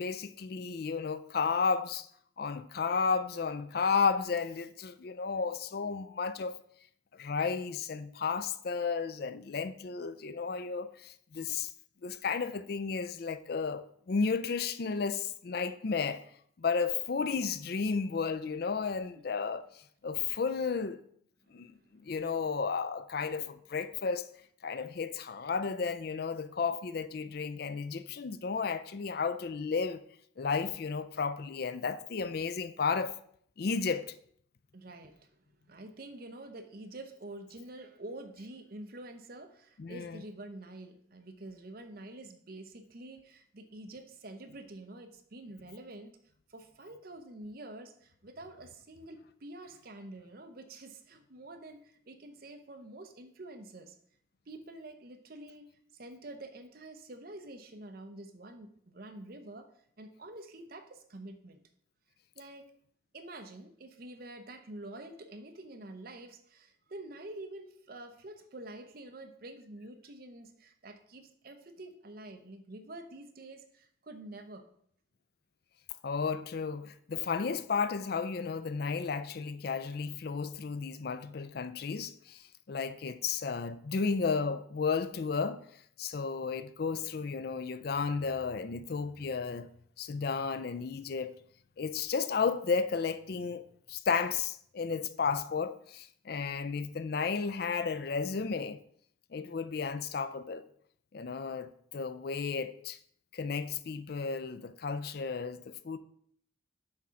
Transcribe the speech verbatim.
basically, you know, carbs on carbs on carbs, and it's, you know, so much of rice and pastas and lentils, you know, you this this kind of a thing is like a nutritionalist nightmare, but a foodie's dream world, you know, and uh, a full, you know, uh, kind of a breakfast kind of hits harder than, you know, the coffee that you drink. And Egyptians know actually how to live life, you know, properly. And that's the amazing part of Egypt. Right. I think you know the Egypt's original O G influencer is the Mm, River Nile, uh, because River Nile is basically the Egypt celebrity. You know, it's been relevant for five thousand years without a single P R scandal, you know, which is more than we can say for most influencers. People like literally center the entire civilization around this one one river, and honestly, that is commitment. Like, imagine if we were that loyal to anything in our lives, the Nile even uh, floods politely. You know, it brings nutrients that keeps everything alive. Like river these days could never. Oh, true. The funniest part is how, you know, the Nile actually casually flows through these multiple countries, like it's uh, doing a world tour. So it goes through, you know, Uganda and Ethiopia, Sudan and Egypt. It's just out there collecting stamps in its passport. And if the Nile had a resume, it would be unstoppable. You know, the way it connects people, the cultures, the food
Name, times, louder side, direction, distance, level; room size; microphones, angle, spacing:
voice 1, 0.0-2.1 2.4-6.6 7.1-11.7 12.0-16.2 16.6-19.6 20.0-21.0 21.5-24.3 24.6-30.0 30.4-33.1 33.6-34.1 39.8-40.2 76.0-85.6 86.0-89.7 90.0-91.3 91.8-98.8 99.3-100.6 101.1-103.0 103.3-106.0, left 5 dB, 50° left, 0.4 m, -33 dB
voice 2, 34.7-35.3 35.7-46.2 46.5-53.9 54.5-59.7 60.0-61.6 62.4-62.7 63.1-74.7, right 2 dB, 50° right, 0.7 m, -47 dB
7.6 x 3.7 x 5.7 m
head